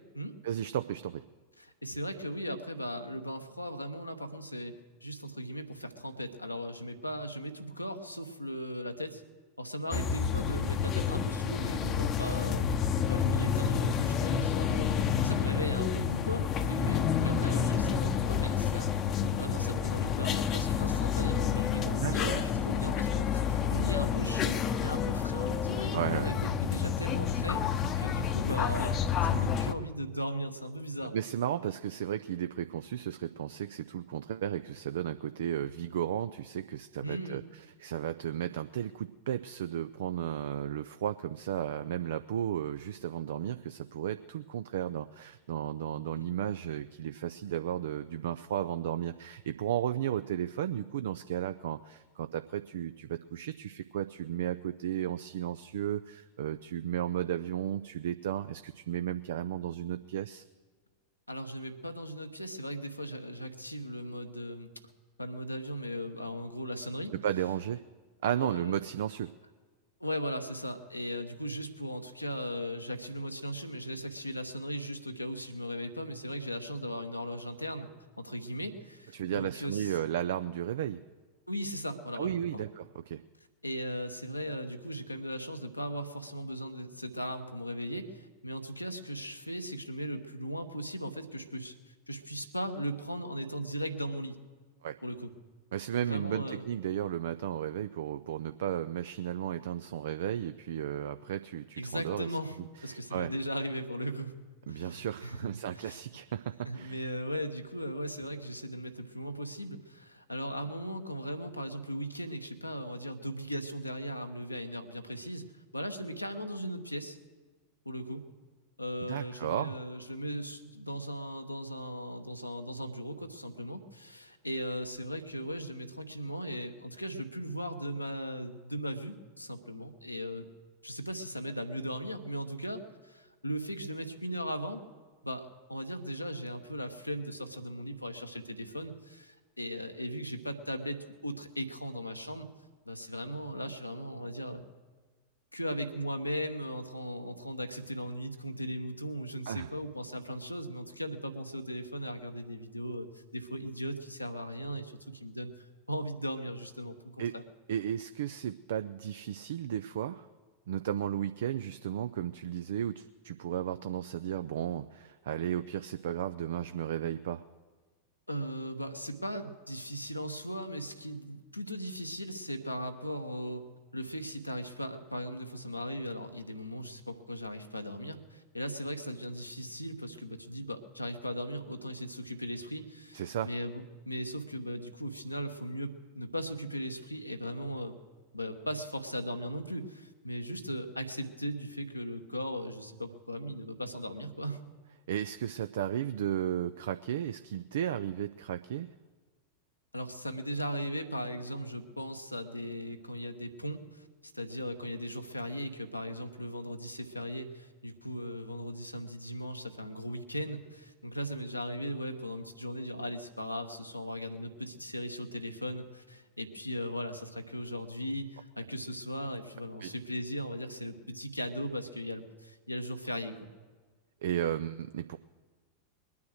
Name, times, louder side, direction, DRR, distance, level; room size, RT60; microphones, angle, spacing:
voice 1, 0.4-1.2 9.9-10.0 22.0-22.4 25.9-26.4 31.1-60.4 67.2-67.8 68.2-69.3 79.1-81.0 82.1-83.2 94.8-95.0 95.7-102.4 102.9-103.3 104.7-107.0 119.1-119.7 149.5-149.7 157.2-157.3 157.7-160.3 160.7-167.4 183.1-183.5 195.1-198.9 219.8-219.9 224.2-225.2, right 10 dB, 60° right, 12 dB, 0.4 m, -34 dB
voice 2, 1.6-4.7 5.0-9.2 9.6-12.7 13.1-19.0 19.4-27.6 28.0-28.9 29.2-31.1 37.0-37.4 46.2-46.3 61.3-64.7 65.2-67.1 68.4-68.7 70.0-77.9 78.2-80.0 81.5-82.7 83.6-94.4 95.0-95.3 95.9-96.6 101.8-102.6 102.8-104.3 104.7-106.0 106.6-115.4 115.7-117.2 117.8-118.3 118.8-130.5 130.8-134.8 135.2-142.5 142.8-144.6 145.5-157.4 168.3-173.6 173.9-188.0 188.3-194.6 199.9-223.5, equal, 85° left, 6 dB, 1.0 m, -38 dB
sound 1, 9.9-29.7, left 7 dB, 30° left, 0.8 m, -29 dB
21.0 x 9.6 x 6.3 m, 1.4 s
figure-of-eight pair, 90°, 0 cm